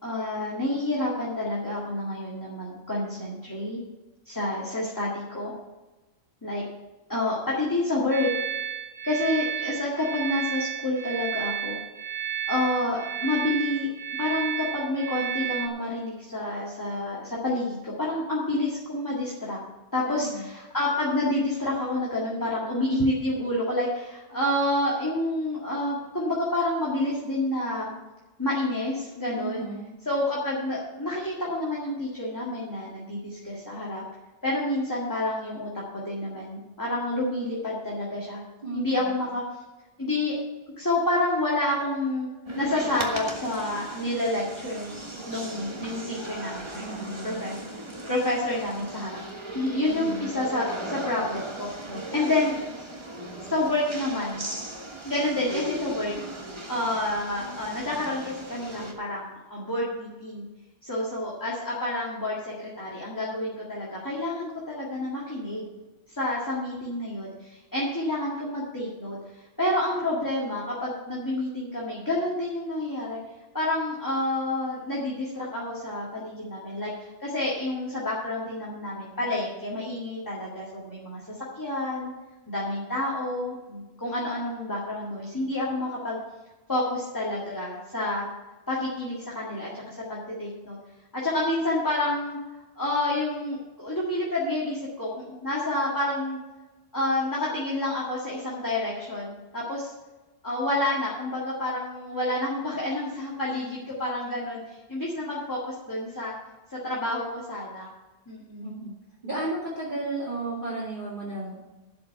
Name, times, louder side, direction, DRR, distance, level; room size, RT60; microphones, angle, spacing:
voice 1, 0.0-3.8 4.3-5.5 6.4-6.6 7.1-8.3 9.0-11.8 12.5-13.9 14.2-19.6 19.9-27.9 28.4-29.6 30.1-34.0 34.4-38.4 38.7-39.4 40.0-40.4 40.8-42.3 42.6-44.9 45.3-47.6 48.1-49.2 49.5-51.7 52.1-52.5 53.5-54.4 55.0-56.1 56.7-60.4 60.8-65.7 66.1-73.2 73.5-82.1 82.5-86.2 86.7-88.3 88.7-90.8 91.1-92.4 92.8-96.4 96.9-99.9 100.4-106.3 106.7-107.9 108.3-108.7, left 1 dB, 15° left, -6 dB, 2.1 m, -29 dB
sound 1, 8.1-15.7, right 9 dB, 80° right, 1.2 m, -32 dB
voice 2, 20.2-20.5 29.4-29.9 38.6-39.1 46.8-47.4 49.9-50.2 51.9-52.0 108.6-108.9 109.2-111.6, right 2 dB, 45° right, -7 dB, 2.4 m, -34 dB
Museum of Contemporary Art Shanghai, 42.5-58.9, right 1 dB, 25° right, 1.5 m, -37 dB
12.0 x 5.4 x 8.1 m, 1.1 s
omnidirectional pair, 1.1 m